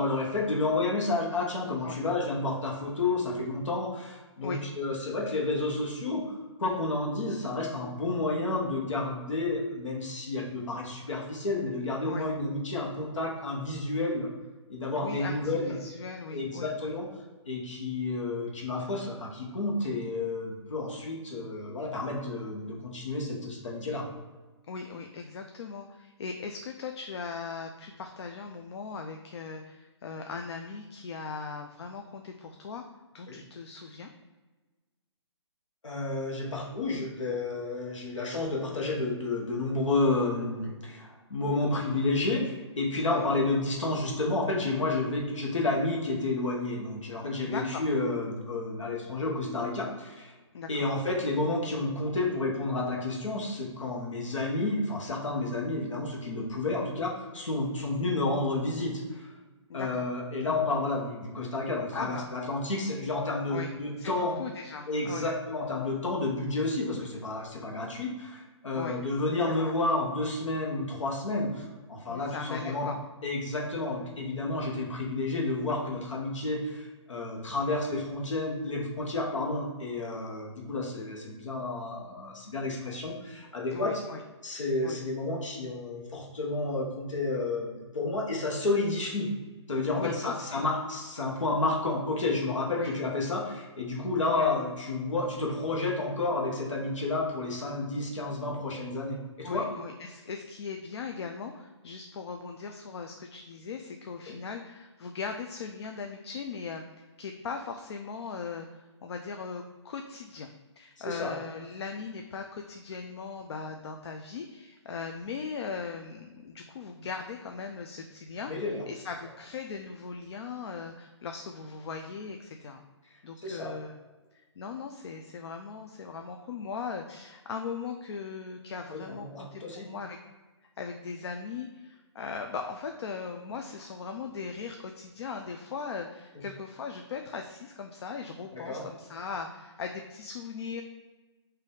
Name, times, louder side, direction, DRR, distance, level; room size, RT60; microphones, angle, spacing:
voice 1, 0.0-6.3 6.6-14.3 14.7-15.7 16.3-17.1 17.4-24.0 33.3-33.4 35.8-50.3 50.7-59.3 59.7-64.3 64.9-72.9 73.2-83.9 84.4-89.3 89.7-99.7 104.3-104.4 111.0-111.4 118.5-118.9 123.4-123.7 128.9-129.9 138.5-138.8, left 2 dB, 85° left, -2 dB, 1.1 m, -31 dB
voice 2, 15.0-16.9 24.7-32.8 33.1-34.1 41.7-42.0 43.0-43.2 47.5-47.8 50.5-50.9 59.7-60.1 61.9-62.2 63.5-63.7 64.0-65.3 68.8-69.0 69.4-69.7 72.1-73.0 83.7-84.2 84.8-85.0 89.9-90.7 92.7-92.9 99.4-106.8 107.2-110.5 110.8-122.8 123.2-124.0 124.3-130.2 130.8-140.8, left 5 dB, 60° left, 4 dB, 0.4 m, -39 dB
4.0 x 2.6 x 3.7 m, 1.3 s
hypercardioid pair, 155°, 15 cm